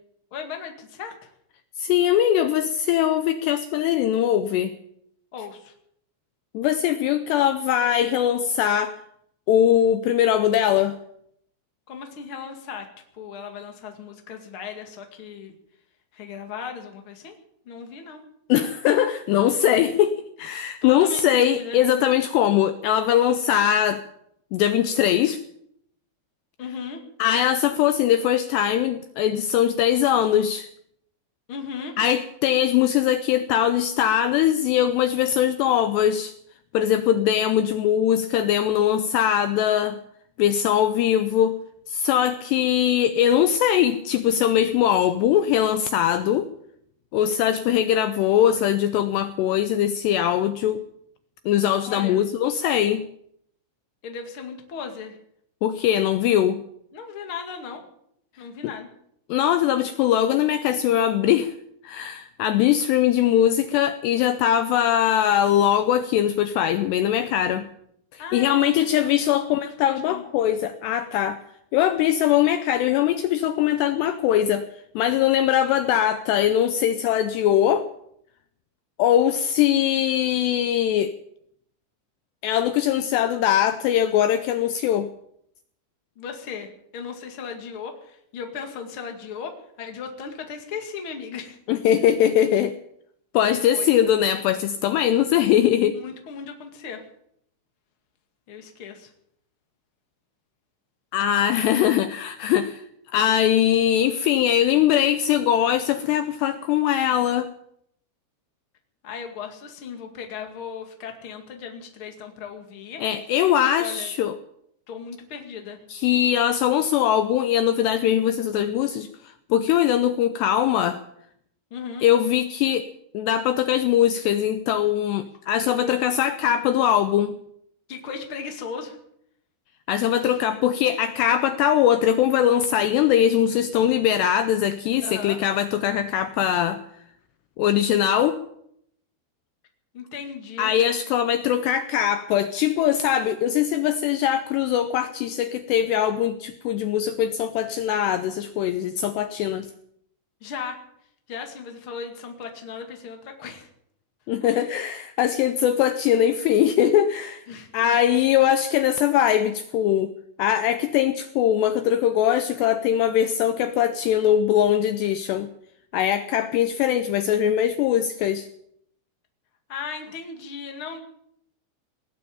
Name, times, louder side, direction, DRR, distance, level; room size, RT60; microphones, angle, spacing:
voice 1, 0.3-1.3 5.3-5.7 11.9-12.9 13.1-15.5 16.1-17.4 17.6-18.2 19.8-20.0 20.8-21.8 26.6-27.0 31.5-32.0 51.8-52.2 54.0-55.2 56.9-57.8 58.4-58.9 68.2-69.5 69.9-70.2 86.1-91.6 93.7-93.9 96.0-97.0 98.5-99.1 109.0-113.0 113.8-114.1 114.9-115.8 121.7-122.0 125.6-126.0 127.9-129.0 130.2-130.3 135.0-135.4 139.9-140.7 150.4-150.8 151.3-153.7 154.4-154.7 157.5-157.7 169.7-171.0, left 6 dB, 45° left, 4 dB, 1.7 m, -36 dB
voice 2, 1.8-4.7 6.5-9.0 9.5-11.0 18.5-24.0 24.5-25.4 27.2-30.7 32.0-36.3 36.7-40.0 40.4-41.6 41.9-46.5 47.1-50.8 51.5-53.0 55.6-56.6 59.3-61.5 61.8-67.6 68.1-71.4 71.7-74.7 75.0-77.9 79.0-81.2 82.4-85.1 91.7-92.8 93.3-96.0 101.1-102.8 103.1-107.5 113.0-114.3 115.9-119.1 119.5-121.0 122.0-122.8 123.1-127.4 129.9-136.8 137.6-138.4 140.6-149.7 154.3-157.4 157.7-160.1 160.4-165.5 165.9-168.5, left 10 dB, 90° left, 10 dB, 2.4 m, -21 dB
19.0 x 8.7 x 8.7 m, 0.72 s
omnidirectional pair, 5.8 m